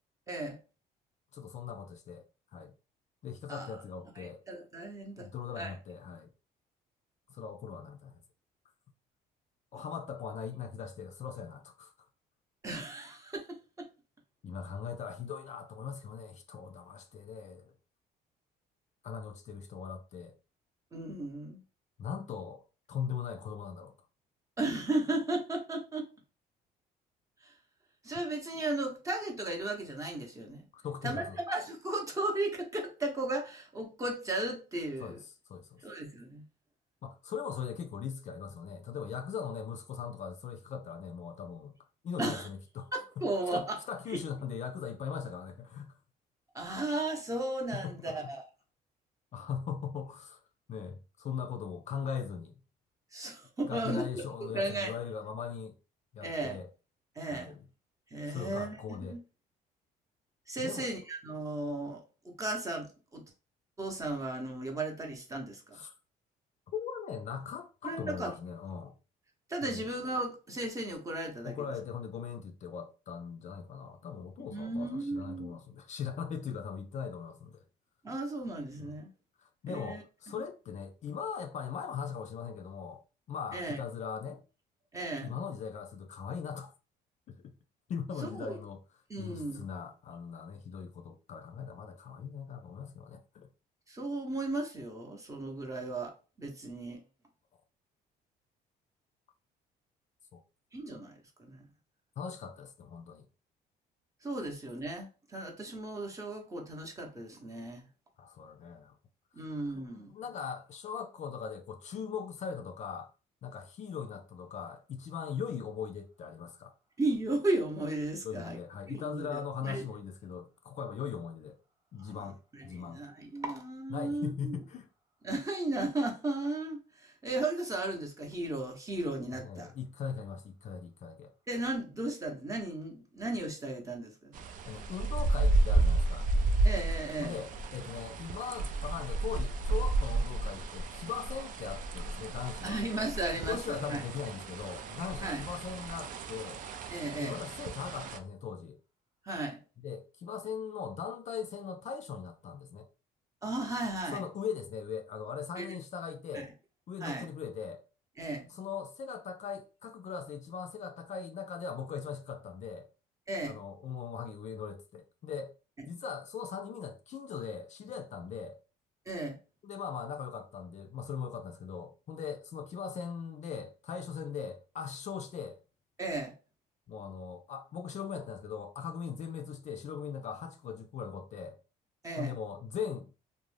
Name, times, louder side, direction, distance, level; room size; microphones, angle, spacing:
voice 1, 0.3-0.6 3.5-3.7 4.2-5.3 5.6-5.7 12.6-13.9 20.9-21.6 24.6-26.1 27.4-27.5 28.0-30.7 31.0-35.2 35.8-36.4 42.2-42.5 42.9-43.8 44.1-44.2 46.5-48.5 53.1-54.0 54.5-54.9 56.2-56.6 57.2-57.5 58.1-59.2 60.5-63.2 63.8-65.8 67.8-68.3 69.5-71.6 74.5-75.5 78.0-79.1 79.7-80.4 83.5-83.8 84.9-85.3 88.2-88.6 89.1-89.6 93.9-97.0 100.7-101.6 104.2-107.9 109.3-110.1 117.0-118.6 118.9-119.8 122.0-124.6 125.2-129.7 131.5-134.3 136.6-137.4 142.6-144.0 145.2-145.4 146.9-147.4 149.2-149.6 153.4-154.2 155.6-155.8 156.3-156.5 157.0-157.3 158.2-158.5 163.3-163.6 169.1-169.4 176.0-176.3 182.0-182.3, right 2 dB, 20° right, 0.7 m, -35 dB
voice 2, 1.3-2.2 2.5-2.7 3.2-4.4 5.2-6.3 7.3-8.1 9.7-11.9 14.4-17.7 19.0-20.3 22.0-23.9 30.7-31.4 35.0-35.9 37.0-41.7 42.0-43.3 43.5-46.0 47.7-48.3 49.3-50.4 50.7-52.5 53.7-55.7 56.1-56.7 57.2-57.6 58.3-59.2 60.6-60.9 65.7-65.9 66.7-68.9 69.6-69.9 71.4-77.6 78.8-78.9 79.6-83.0 83.3-84.4 85.2-86.7 87.3-87.5 87.9-88.8 89.2-93.5 100.3-100.4 102.2-103.3 108.2-109.0 109.7-113.1 113.4-116.7 118.2-121.6 121.9-122.4 122.6-123.0 123.9-124.9 129.3-131.3 134.7-136.3 137.2-142.8 143.5-146.6 147.1-148.8 149.8-152.9 154.1-156.5 156.9-157.8 158.5-162.9 163.4-165.5 165.9-168.6 169.6-175.6 176.9-181.6 182.2-183.2, left 7 dB, 45° left, 0.4 m, -40 dB
sound 1, 134.3-148.2, right 2 dB, 50° right, 0.4 m, -32 dB
2.5 x 2.0 x 3.1 m
cardioid pair, 110°, 17 cm